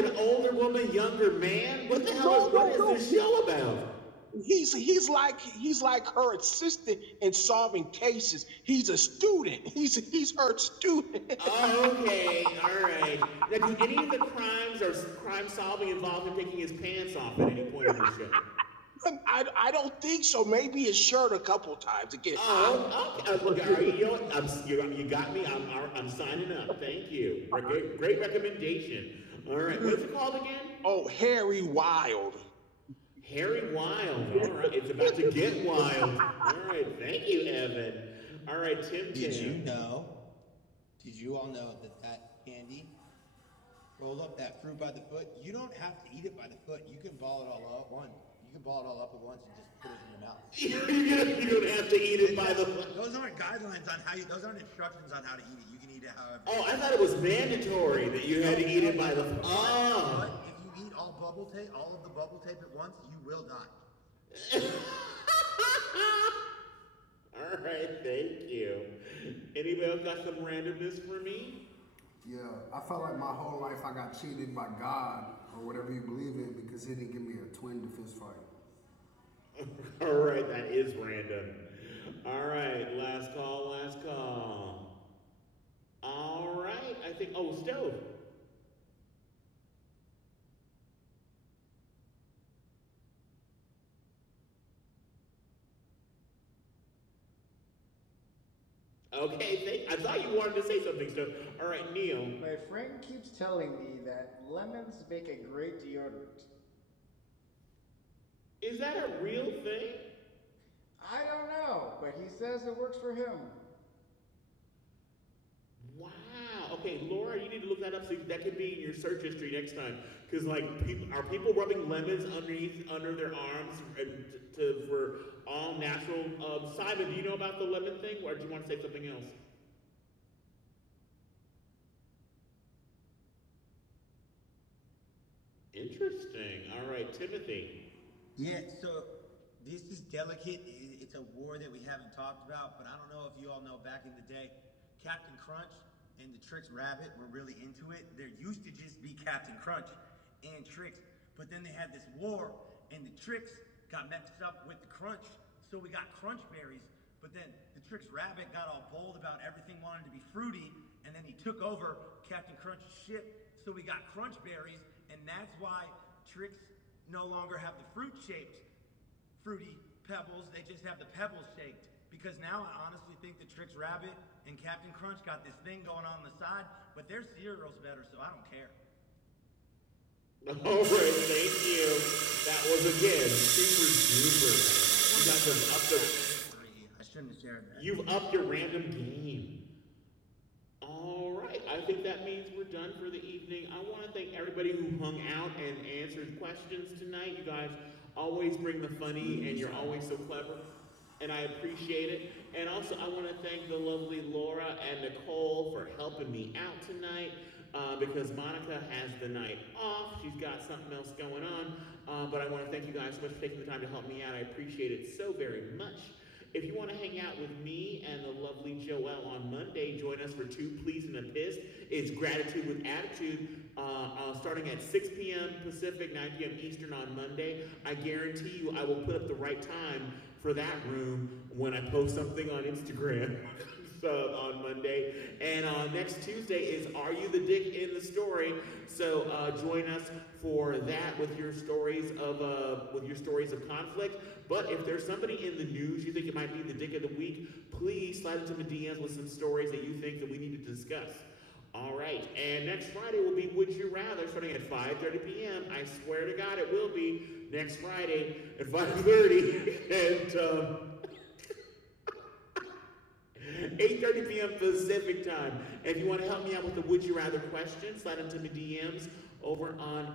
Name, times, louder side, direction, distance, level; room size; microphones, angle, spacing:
voice 1, 0.0-3.8 11.4-13.2 13.5-18.3 22.3-30.7 33.2-36.2 36.4-39.6 50.5-52.9 56.5-60.3 64.3-66.4 67.3-71.5 79.5-84.8 86.0-88.0 99.1-102.3 108.6-110.0 115.8-129.2 135.7-137.7 180.4-186.0 187.7-189.5 190.8-200.6 201.2-260.7 261.1-261.7 262.1-262.2 262.6-262.7 263.3-270.1, equal, 45° left, 4.1 m, -34 dB
voice 2, 1.9-3.2 4.3-11.4 17.4-18.7 19.0-22.7 23.4-24.1 27.6-27.8 29.7-30.0 30.8-32.5 34.1-34.7 35.0-35.3 36.2-36.6, right 4 dB, 30° right, 0.5 m, -29 dB
voice 3, 39.1-40.1 41.0-42.2 42.5-42.9 44.0-48.1 48.4-50.4 52.2-52.6 52.9-56.8 58.3-59.1 59.4-59.7 60.1-63.7 138.4-139.0 139.6-144.5 145.0-145.8 146.2-150.0 150.4-150.9 151.4-152.5 152.9-153.4 153.9-155.4 155.7-156.8 157.2-157.5 157.8-160.7 161.0-162.0 162.2-163.2 163.7-164.8 165.1-165.9 166.3-166.5 167.1-168.5 169.4-169.8 170.0-171.8 172.1-174.1 174.4-176.7 177.0-178.7 184.4-187.8, left 1 dB, 85° left, 1.7 m, -43 dB
voice 4, 42.6-44.1 47.6-47.7 49.5-50.5 54.8-54.9 55.8-56.2 58.8-58.9 60.7-61.0 62.1-62.2 71.2-79.6 137.2-138.4 199.2-199.9 200.2-202.1 202.4-202.6 202.9-204.2 237.1-237.3, equal, 20° left, 3.3 m, -45 dB
voice 5, 102.4-106.2 111.0-113.5, left 1 dB, 65° left, 1.5 m, -39 dB
sound 1, 180.8-186.5, right 13 dB, 85° right, 0.6 m, -29 dB
21.0 x 16.0 x 9.3 m
head